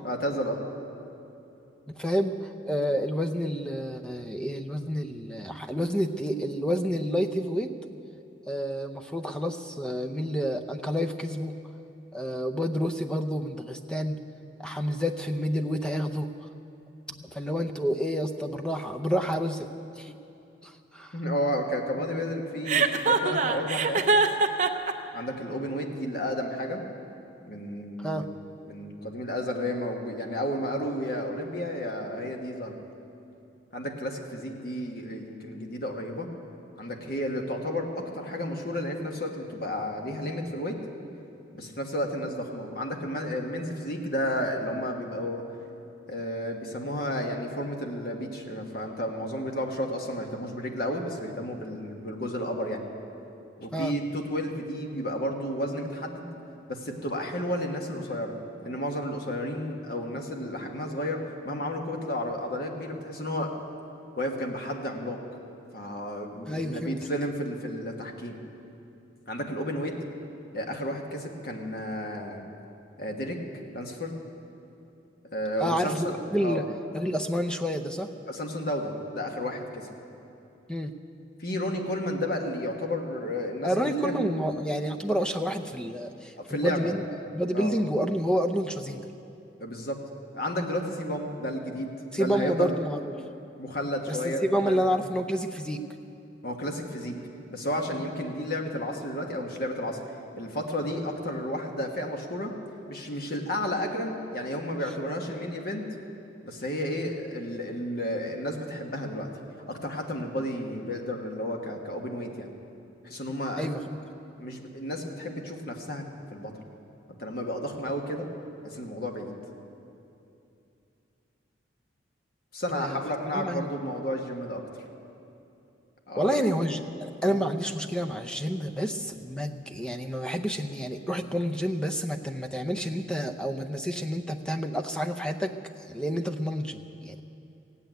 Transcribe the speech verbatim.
اعتذر. فاهم. آه الوزن ال آه، الوزن ال الوزن الت- الوزن اللايت هيفي ويت المفروض خلاص. آه، مين اللي انكلايف كسبه؟ آه بود روسي برضه من داغستان. حمزات في الميدل ويت هياخده. فاللي هو انتوا ايه يا اسطى؟ بالراحه بالراحه يا روسيا. هو ك- كبادي بيلدر في واضح واضح واضح. عندك الاوبن ويت دي اللي اقدم حاجه من ها. من قديم الازل، اللي هي موجود يعني اول ما قالوا يا اولمبيا يا هي دي ظهرت. عندك كلاسيك فيزيك دي يمكن جديده قريبه. عندك هي اللي تعتبر اكتر حاجه مشهوره، لان في نفس الوقت بتبقى عليها ليميت في الويت، بس في نفس الوقت الناس ضخمه. وعندك الم- المينز فيزيك ده اللي هم بيبقوا آه، بيسموها يعني فورمة البيتش. فانت معظمهم بيطلعوا بشوط اصلا ما يهتموش بالرجل قوي، بس بيهتموا بال- بالجزء الابر يعني. وفي اه. مئتين واتناشر دي بيبقى برضو وزن متحدد، بس بتبقى حلوه للناس القصيره، لان معظم القصيرين او الناس اللي حجمها صغير مهما عملوا كتله عض- عضليه كبيره بتحس ان هو واقف جنب حد عملاق، ايوه فهمتك. فبيتظلم في ال- في التحكيم. عندك الاوبن ويت، اخر واحد كسب كان آه، آه، ديريك لانسفورد. آه، اه عارف وسامسون. الراجل اه الراجل الاسمراني شويه ده صح؟ سامسون داودا ده اخر واحد كسب. امم. في روني كولمان ده بقى اللي يعتبر آه، الناس اللي روني كولمان فاهم مع- يعني يعتبر اشهر واحد في ال في في البادي اللعبه. بين بادي بيلدينج، اه وارنولد هو ارنولد شوازينجر. بالظبط. عندك دلوقتي سي بام ده الجديد، ده سي اللي بام برضه هيفضل معروف. مخلد بس سي شويه بام اللي انا ده. عارف ان هو كلاسيك فيزيك. هو كلاسيك فيزيك، بس هو عشان يمكن دي لعبه العصر دلوقتي، او مش لعبه العصر الفتره دي، اكتر واحده فئه مشهوره. مش مش الاعلى اجرا يعني، هم ما بيعتبروهاش المين ايفنت، بس هي ايه ال ال الناس بتحبها دلوقتي اكتر حتى من البادي بيلدر اللي هو كاوبن ويت يعني. بحس ان هم ايوه فهمت. مش ب... الناس بتحب تشوف نفسها في البطل. انت لما بيبقى ضخم قوي كده بحس ان الموضوع بعيد. بس انا آه حابب اقنعك بصراحه برضو بموضوع الجيم ده اكتر. والله يعني هو اه الج... انا ما عنديش مشكله مع الجيم، بس ما ج- يعني ما بحبش ان يعني روح اتمرن الجيم، بس ما, ت... ما تعملش ان انت او ما تمثلش ان انت بتعمل اقصى حاجه في حياتك لان انت بتتمرن جيم يعني.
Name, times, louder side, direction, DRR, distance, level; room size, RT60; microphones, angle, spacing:
voice 1, 0.0-0.6 21.1-24.0 25.1-26.8 27.4-28.4 28.7-32.7 33.7-36.3 36.8-40.8 41.5-45.4 46.1-52.8 53.6-56.2 56.7-58.3 58.6-63.5 64.2-65.2 65.7-68.4 69.3-69.9 70.5-72.4 73.0-73.4 73.7-74.1 75.3-76.1 76.4-76.6 78.3-79.9 81.4-83.7 84.0-84.4 86.4-86.8 87.5-87.7 89.6-90.0 90.3-91.9 92.2-92.8 93.6-94.8 96.4-97.2 97.5-100.0 100.3-102.5 102.9-105.8 106.4-109.3 109.7-112.5 113.0-113.7 114.4-116.0 116.3-116.5 117.2-118.3 118.6-119.3 122.5-124.8 126.1-126.4 127.2-127.4, equal, 50° left, 2 dB, 1.5 m, -32 dB
voice 2, 1.9-7.7 8.5-11.6 12.1-14.2 14.6-16.3 17.2-19.7 19.9-20.1 20.6-21.2 28.0-28.3 53.7-53.9 66.5-67.0 75.6-76.7 76.9-78.1 80.7-80.9 83.6-87.0 87.3-89.1 92.1-93.2 94.1-95.8 113.6-114.0 122.7-123.0 123.3-123.7 126.2-137.2, equal, 5° left, 7 dB, 0.6 m, -29 dB
Chuckle chortle, 22.7-24.9, right 4 dB, 40° right, 0.6 m, -23 dB
15.5 x 8.6 x 9.2 m, 2.7 s
head